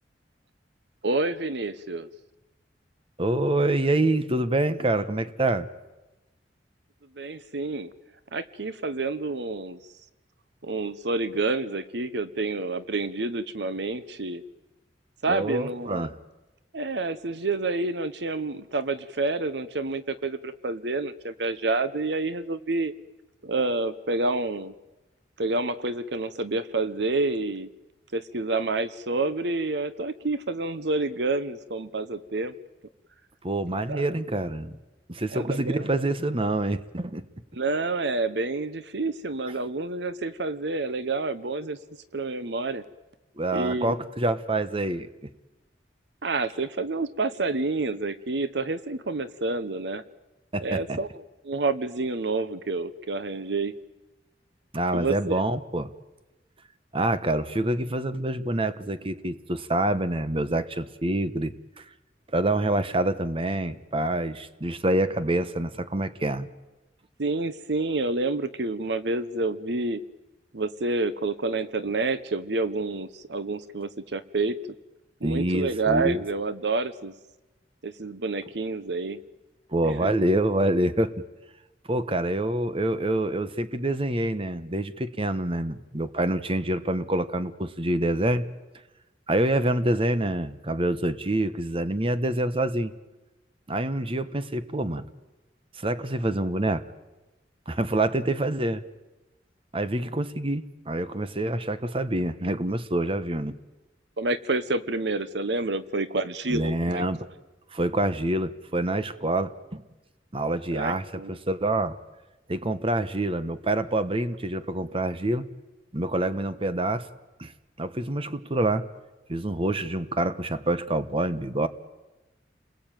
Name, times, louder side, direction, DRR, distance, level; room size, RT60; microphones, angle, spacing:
voice 1, 1.0-2.1 7.2-7.9 8.3-9.8 10.6-14.4 15.2-16.1 16.7-22.9 23.4-24.7 25.4-27.7 28.1-32.5 33.9-34.1 35.3-36.0 37.5-41.8 42.1-42.8 43.5-43.9 46.2-50.0 50.6-51.1 51.4-53.7 54.9-55.4 67.2-70.0 70.5-74.6 75.2-77.1 77.8-79.2 79.8-80.1 104.2-107.0 110.7-111.3, right 3 dB, 70° right, 14 dB, 1.0 m, -28 dB
voice 2, 3.2-5.7 15.3-16.1 33.4-34.7 35.1-37.2 43.4-45.1 50.5-51.0 54.7-55.9 56.9-61.8 62.3-66.5 75.2-76.2 79.7-81.1 81.9-88.4 89.3-92.9 93.7-95.0 95.8-96.8 97.7-98.8 99.7-103.5 106.5-107.3 107.7-109.8 110.3-112.0 112.5-115.4 115.9-117.1 117.4-117.5 117.8-118.9 119.3-121.7, right 1 dB, 30° right, 13 dB, 1.2 m, -26 dB
29.5 x 21.0 x 9.1 m, 1.1 s
head